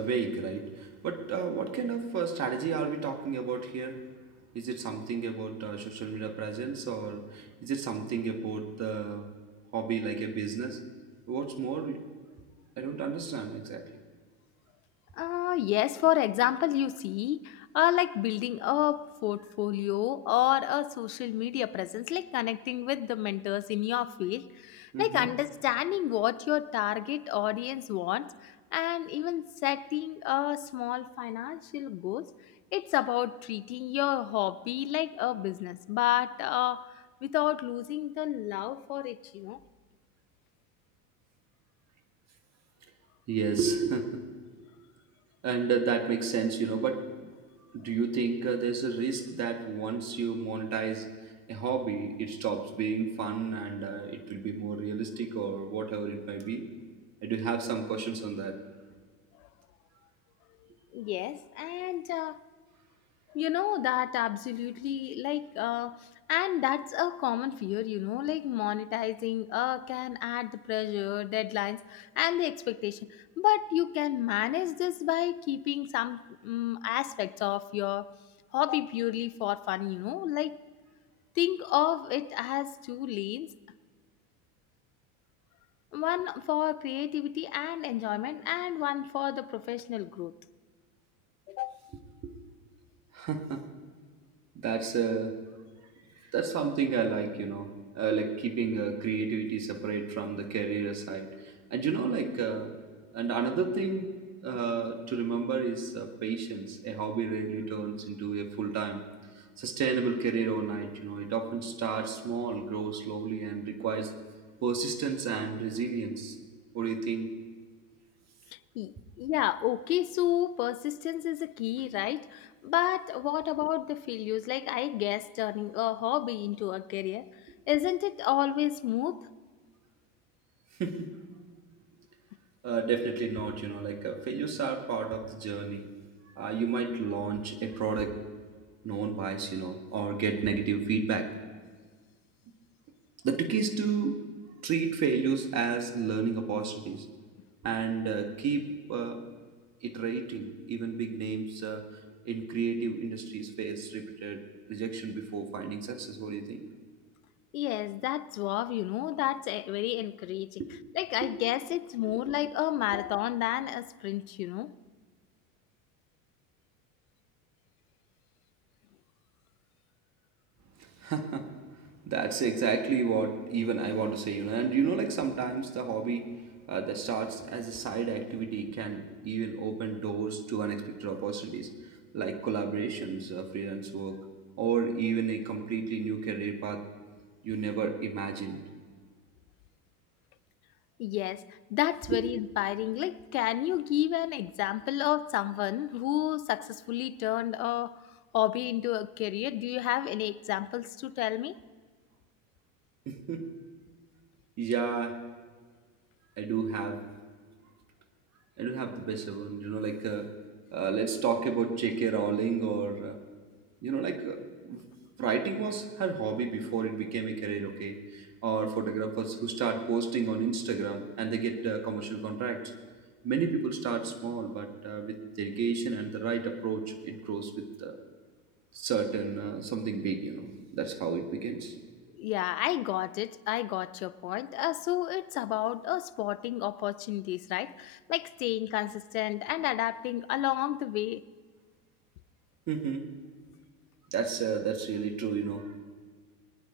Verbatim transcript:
vehicle, right? But uh, what kind of uh, strategy are we talking about here? Is it something about uh, social media presence, or is it something about the hobby like a business? What's more? I don't understand exactly. Uh, yes, for example, you see, uh, like building a portfolio or a social media presence, like connecting with the mentors in your field, like Mm-hmm. understanding what your target audience wants, and even setting a small financial goals. It's about treating your hobby like a business, but uh, without losing the love for it, you know. Yes, and uh, that makes sense, you know. But do you think uh, there's a risk that once you monetize a hobby, it stops being fun and uh, it will be more realistic or whatever it might be? I do have some questions on that. Yes, and uh, you know that absolutely like uh, and that's a common fear, you know, like monetizing uh, can add the pressure, deadlines, and the expectation, but you can manage this by keeping some um, aspects of your hobby purely for fun, you know, like think of it as two lanes, one for creativity and enjoyment and one for the professional growth. That's uh, that's something I like, you know, uh, like keeping uh, creativity separate from the career side. And you know, like, uh, and another thing uh, to remember is uh, patience. A hobby rarely turns into a full time, sustainable career overnight. You know, it often starts small, grows slowly, and requires persistence and resilience. What do you think? Y- Yeah, okay, so persistence is a key, right? But what about the failures? Like, I guess turning a hobby into a career, isn't it always smooth? Uh, definitely not. You know, like uh, failures are part of the journey. Uh, you might launch a product no one buys, you know, or get negative feedback. The trick is to treat failures as learning opportunities and uh, keep uh, iterating. Even big names uh, in creative industries face repeated rejection before finding success. What do you think? Yes, that's wow, you know, that's a- very encouraging. Like, I guess it's more like a marathon than a sprint, you know. That's exactly what even I want to say, you know. And you know, like sometimes the hobby uh, that starts as a side activity can even open doors to unexpected opportunities like collaborations, uh, freelance work, or even a completely new career path you never imagined. Yes, that's very inspiring. Like, can you give an example of someone who successfully turned a hobby into a career? Do you have any examples to tell me? Yeah, I do have I do have the best one. You know, like uh, uh, let's talk about J K. Rowling, or uh, you know, like uh, writing was her hobby before it became a career. Okay, or photographers who start posting on Instagram and they get uh, commercial contracts. Many people start small, but uh, with dedication and the right approach, it grows with uh, certain uh, something big. You know, that's how it begins. Yeah, I got it. I got your point. Uh, so it's about uh, spotting opportunities, right? Like staying consistent and adapting along the way. That's uh, that's really true. You know.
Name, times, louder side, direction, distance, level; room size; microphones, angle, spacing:
voice 1, 0.0-4.0 4.5-9.3 9.7-10.8 11.3-12.0 12.8-13.8 24.9-25.3 43.3-44.2 45.4-47.3 47.7-51.1 51.5-56.6 57.2-58.6 92.2-92.3 93.1-93.6 94.5-95.3 96.2-97.7 97.9-102.7 103.1-104.1 104.4-109.0 109.3-114.1 114.6-116.4 116.7-117.3 130.8-131.1 132.6-135.9 136.3-138.1 138.8-141.3 143.2-144.2 144.6-147.0 147.6-149.2 149.8-151.8 152.2-154.4 154.7-156.6 161.2-161.3 162.0-162.3 162.9-163.0 170.8-171.5 172.1-176.3 176.7-184.2 184.6-186.8 187.4-188.6 192.1-192.2 203.1-203.5 204.6-205.2 206.4-207.0 208.6-210.3 210.7-213.2 213.8-214.8 215.2-222.6 223.2-228.0 228.7-231.7 242.7-243.1 244.1-245.8, right 6 dB, 40° right, 1.7 m, -31 dB
voice 2, 15.2-32.3 32.7-36.9 37.2-39.6 60.9-62.4 63.3-66.0 66.3-78.1 78.5-80.6 81.4-83.5 85.9-90.3 91.5-91.8 118.5-127.3 127.7-129.3 157.5-160.6 160.9-164.7 191.0-198.0 198.3-201.6 232.1-241.2, left 15 dB, 80° left, 0.5 m, -30 dB
21.0 x 10.0 x 3.7 m
hypercardioid pair, 90°, 43 cm